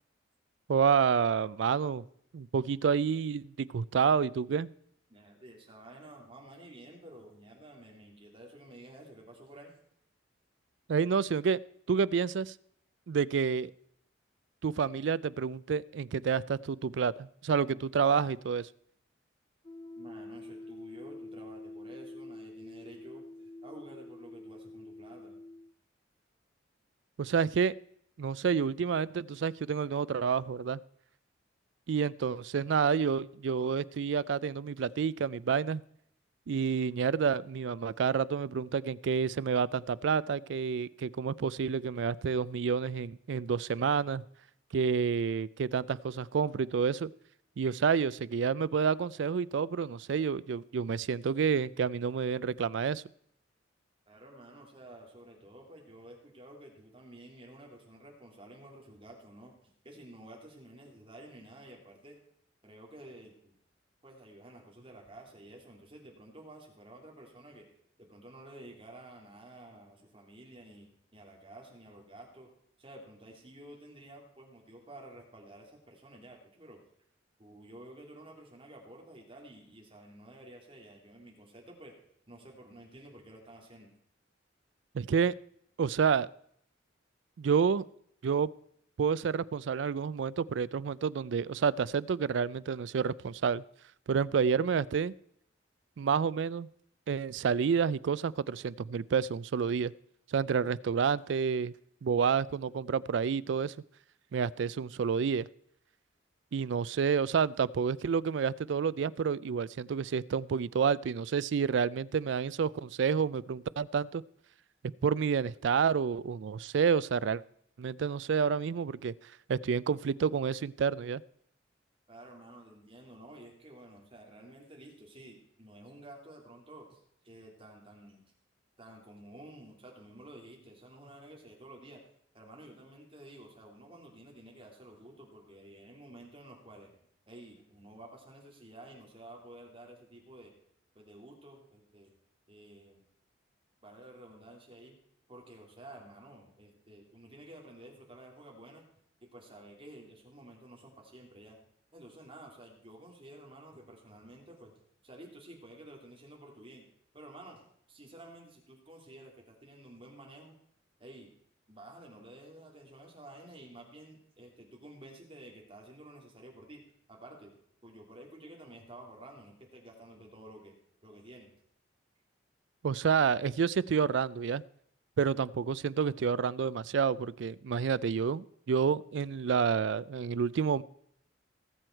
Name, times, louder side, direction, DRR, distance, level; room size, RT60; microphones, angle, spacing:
voice 1, 0.7-2.0 2.3-4.7 10.9-11.6 11.9-12.5 13.1-13.7 14.6-18.7 27.2-27.7 28.2-30.8 31.9-35.8 36.5-44.2 44.7-47.1 47.6-53.0 84.9-85.3 85.8-86.3 87.4-87.9 88.2-88.5 89.0-93.6 94.1-95.1 96.0-96.7 97.1-99.9 100.3-101.7 102.0-103.7 104.3-105.5 106.5-114.2 115.0-117.4 117.8-119.1 119.5-121.2 172.8-174.6 175.2-180.8, right 6 dB, 70° right, 20 dB, 0.4 m, -29 dB
voice 2, 5.1-9.7 20.0-25.4 54.1-59.5 59.8-62.2 62.6-63.5 64.0-67.7 68.0-72.5 72.8-76.8 77.4-81.9 82.3-83.9 122.1-128.2 128.8-132.0 132.3-137.0 137.3-140.5 140.9-142.2 142.5-143.1 143.8-145.0 145.3-148.8 149.2-151.6 151.9-154.7 155.0-156.9 157.1-160.6 161.0-161.3 161.7-166.8 167.1-170.8 171.0-171.5, right 1 dB, 30° right, 0 dB, 2.6 m, -51 dB
sound 1, 19.6-25.7, left 2 dB, 25° left, 0.5 m, -47 dB
18.5 x 7.9 x 4.4 m, 0.69 s
head